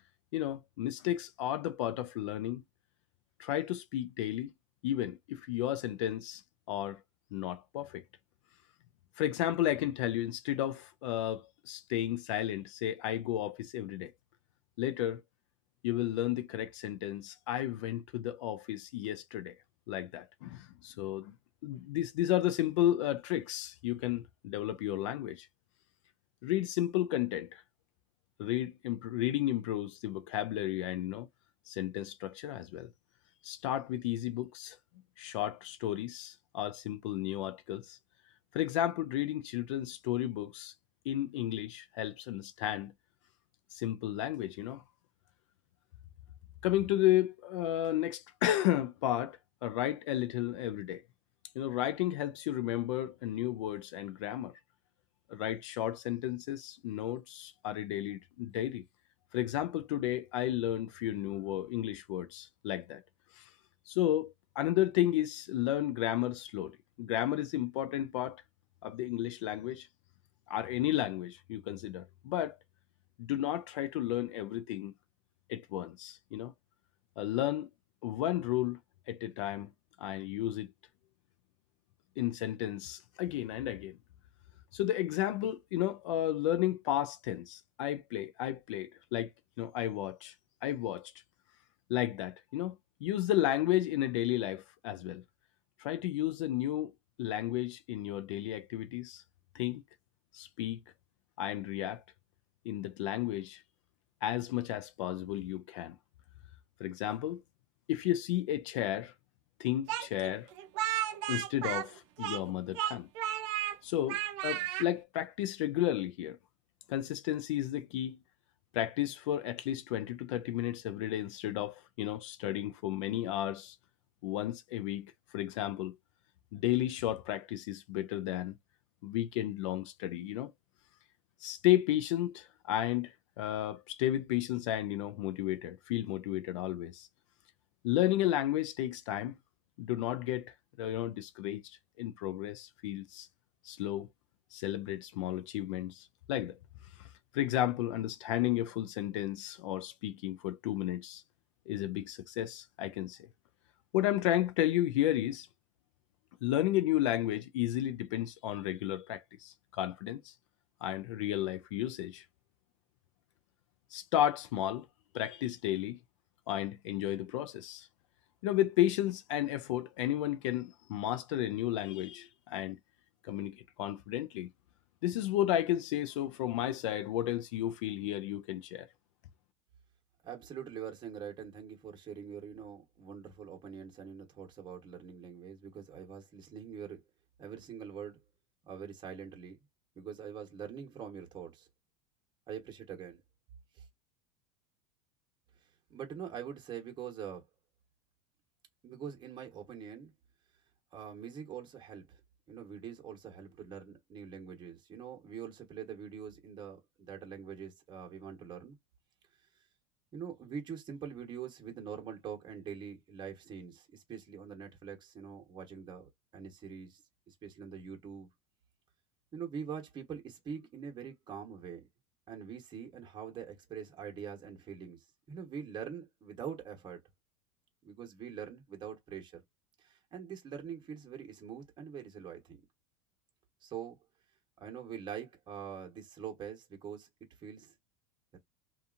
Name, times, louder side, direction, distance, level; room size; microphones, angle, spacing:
voice 1, 0.3-2.6 3.4-4.5 4.8-6.4 6.7-7.0 7.3-8.0 9.2-14.1 14.8-15.2 15.8-19.5 19.9-21.3 21.6-25.5 26.4-27.6 28.4-31.3 31.7-32.9 33.4-34.8 35.2-38.0 38.5-40.7 41.1-42.9 43.7-44.8 46.6-51.0 51.6-54.5 55.3-58.8 59.3-63.0 63.3-63.5 63.9-68.4 68.8-69.9 70.5-72.6 73.2-74.9 75.5-76.5 77.2-77.7 78.0-78.8 79.1-79.7 80.0-80.7 82.2-84.0 84.7-89.3 89.6-90.3 90.6-91.1 91.9-92.7 93.0-95.2 95.8-96.9 97.2-99.2 99.5-99.8 100.3-100.8 101.4-102.0 102.7-103.6 104.2-106.0 106.8-107.4 107.9-109.1 109.6-110.5 111.3-113.1 113.8-116.4 116.9-118.2 118.7-123.8 124.2-126.0 126.5-128.6 129.0-130.5 131.4-137.1 137.8-139.4 139.8-143.3 143.6-144.1 144.5-146.5 147.0-151.2 151.7-153.3 153.9-155.5 156.4-160.3 160.8-162.2 163.9-164.9 165.1-166.0 166.5-167.9 168.4-172.8 173.2-174.5 175.0-178.9, left 13 dB, 80° left, 0.4 m, -33 dB
Speech, 109.9-112.5 112.8-113.8 114.1-114.9, right 13 dB, 65° right, 0.5 m, -33 dB
voice 2, 180.2-187.0 187.4-188.2 188.6-189.6 190.0-191.7 192.5-193.2 193.7-193.8 195.9-197.5 198.8-200.1 200.9-202.2 202.5-208.8 210.1-218.3 219.3-221.9 222.3-227.0 227.8-229.3 229.8-232.6 233.6-234.0 234.6-237.1 237.4-237.7 238.3-238.4, right 7 dB, 30° right, 1.1 m, -44 dB
2.7 x 2.4 x 2.4 m
supercardioid pair, 115°, 16 cm